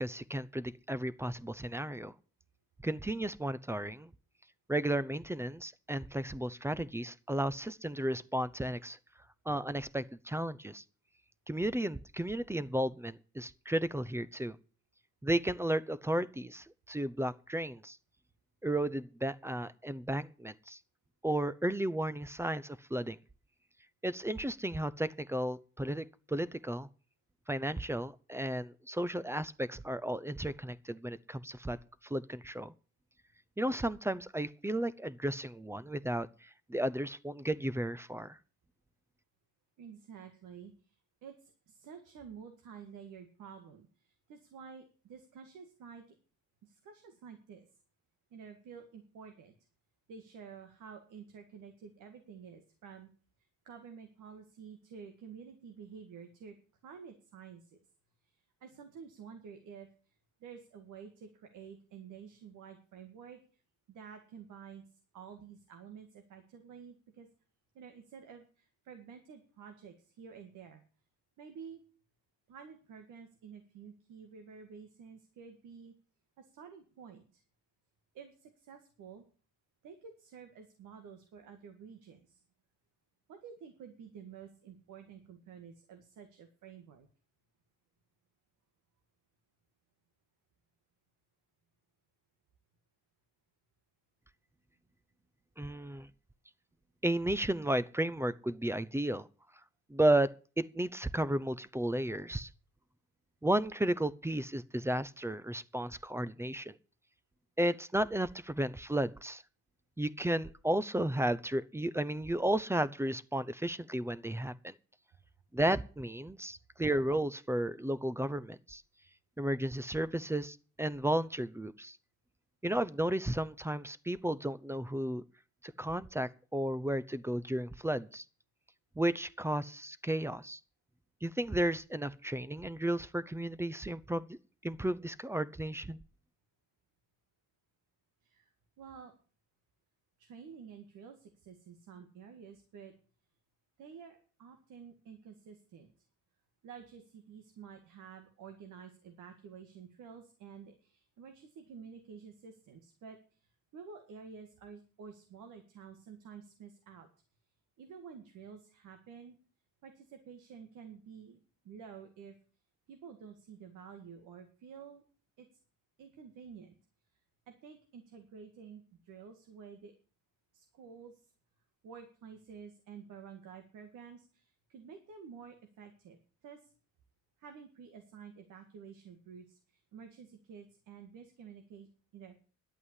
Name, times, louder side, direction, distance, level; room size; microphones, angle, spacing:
voice 1, 0.0-2.1 2.8-4.1 4.7-9.0 9.5-10.8 11.5-14.6 15.2-18.0 18.6-20.8 21.2-23.2 24.0-26.9 27.5-32.7 33.6-38.4 95.6-96.1 97.0-99.3 99.9-100.3 100.6-102.5 103.4-106.7 107.6-109.4 110.0-114.7 115.5-118.8 119.4-122.0 122.6-125.2 125.8-128.2 129.0-130.6 131.2-134.4 134.6-136.0, right 1 dB, 10° right, 0.7 m, -33 dB
voice 2, 39.8-46.2 46.6-47.7 48.3-49.5 50.1-53.1 53.6-56.6 56.8-57.8 58.2-60.1 60.4-63.6 63.9-67.3 67.7-70.8 71.4-71.8 72.5-75.9 76.4-77.4 78.1-79.2 79.8-82.4 83.3-87.1 138.2-138.5 138.8-139.1 140.2-142.9 143.8-145.9 146.6-157.1 157.8-159.4 159.8-161.4 161.6-162.3 162.9-165.0 165.4-165.5 166.0-166.7 167.5-169.9 170.5-171.2 171.8-176.7 177.4-181.9 182.1-182.4, right 6 dB, 85° right, 2.0 m, -51 dB
11.0 x 8.5 x 8.2 m
cardioid pair, 90°, 30 cm